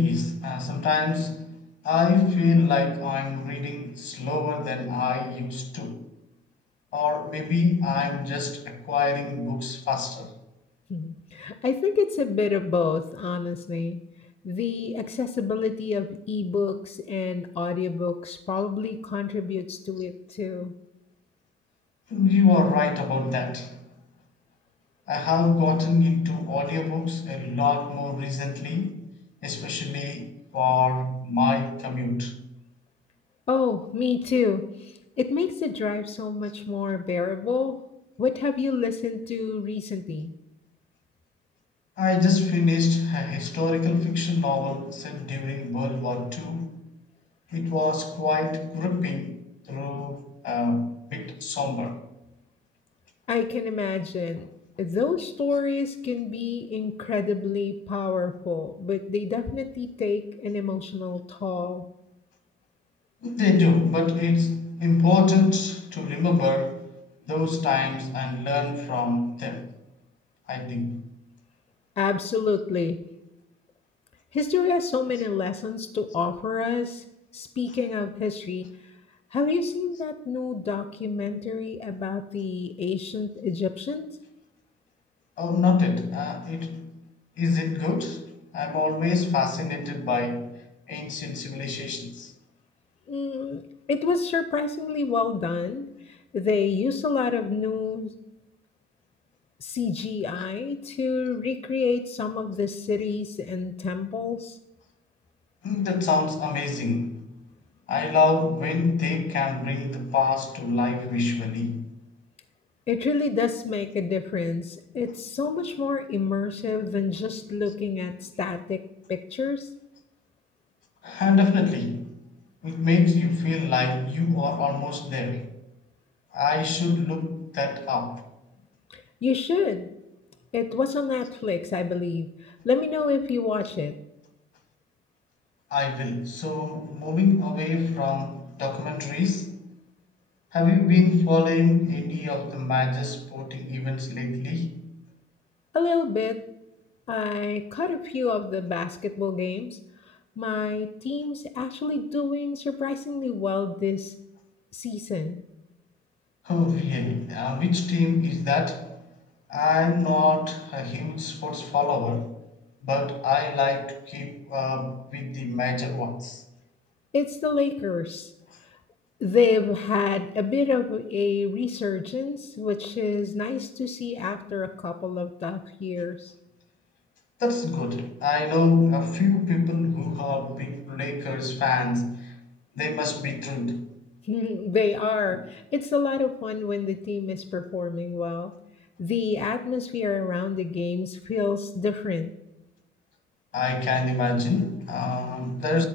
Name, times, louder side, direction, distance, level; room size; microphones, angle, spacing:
voice 1, 0.0-1.6 1.8-6.0 6.9-10.3 22.1-23.8 25.1-29.0 29.4-32.3 42.0-46.8 47.5-49.4 49.7-52.0 63.2-66.9 67.3-69.7 70.5-71.0 85.4-86.9 87.4-88.2 88.5-90.5 90.9-92.3 105.6-107.2 107.9-111.8 121.0-122.1 122.6-125.5 126.3-128.2 135.7-139.6 140.5-144.8 156.4-159.0 159.5-162.3 162.8-166.4 177.4-182.3 182.7-183.8 185.3-185.4 193.5-195.8, left 4 dB, 70° left, 1.5 m, -25 dB
voice 2, 10.9-14.0 14.4-20.7 33.5-37.8 38.2-40.3 53.3-54.5 54.8-61.8 72.0-73.0 74.3-77.0 77.3-78.7 79.3-84.1 93.1-93.6 93.9-98.2 99.6-104.6 112.9-118.8 119.1-119.7 128.9-129.9 130.5-133.9 145.7-146.4 147.1-149.8 150.1-154.1 154.7-155.4 167.1-168.3 168.7-168.8 169.2-176.3 184.3-188.6 189.0-192.3, left 5 dB, 35° left, 0.5 m, -27 dB
9.7 x 4.1 x 5.2 m
cardioid pair, 90°, 19 cm